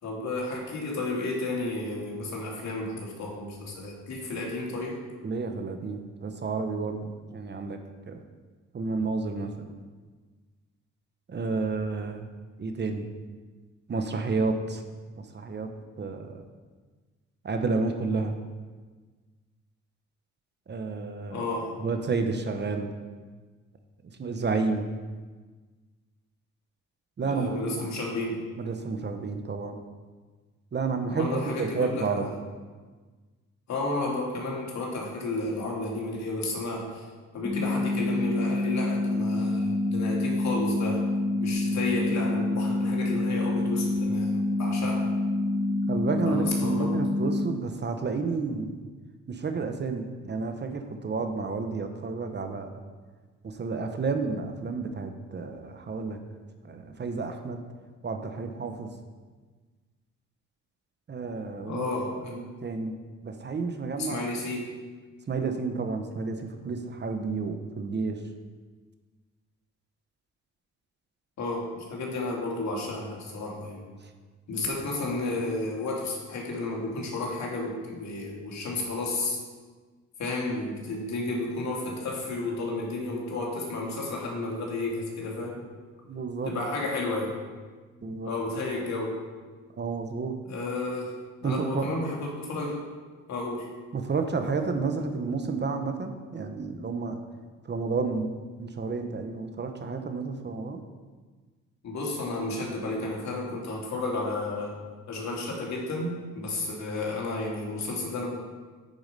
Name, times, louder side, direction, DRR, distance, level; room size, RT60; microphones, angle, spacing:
voice 1, 0.0-5.0 21.3-21.9 27.2-28.4 31.1-32.3 33.7-37.0 37.3-41.0 41.4-45.1 46.3-47.0 61.7-62.4 64.0-64.7 71.4-73.9 74.5-79.4 80.2-85.6 86.4-87.4 88.2-89.2 90.4-91.2 91.4-92.9 93.3-93.7 101.8-104.8 105.1-108.3, left 2 dB, 65° left, -2 dB, 2.3 m, -32 dB
voice 2, 5.2-7.8 8.1-8.2 8.7-9.8 11.3-12.3 12.6-13.0 13.9-14.8 15.3-15.7 16.0-16.4 17.4-18.3 20.7-21.5 21.8-22.9 24.2-24.8 27.2-27.8 28.6-29.8 30.7-32.3 45.9-48.8 49.3-52.7 53.4-56.2 56.6-57.6 58.0-58.9 61.1-61.9 62.3-62.9 63.2-64.2 65.3-68.1 86.1-86.5 88.0-88.3 89.8-90.3 91.4-92.0 93.9-97.2 97.7-100.8, right 4 dB, 35° right, 6 dB, 0.9 m, -30 dB
sound 1, 37.4-47.5, left 2 dB, 10° left, 0.8 m, -27 dB
9.2 x 4.8 x 5.3 m, 1.4 s
cardioid pair, 90°, 30 cm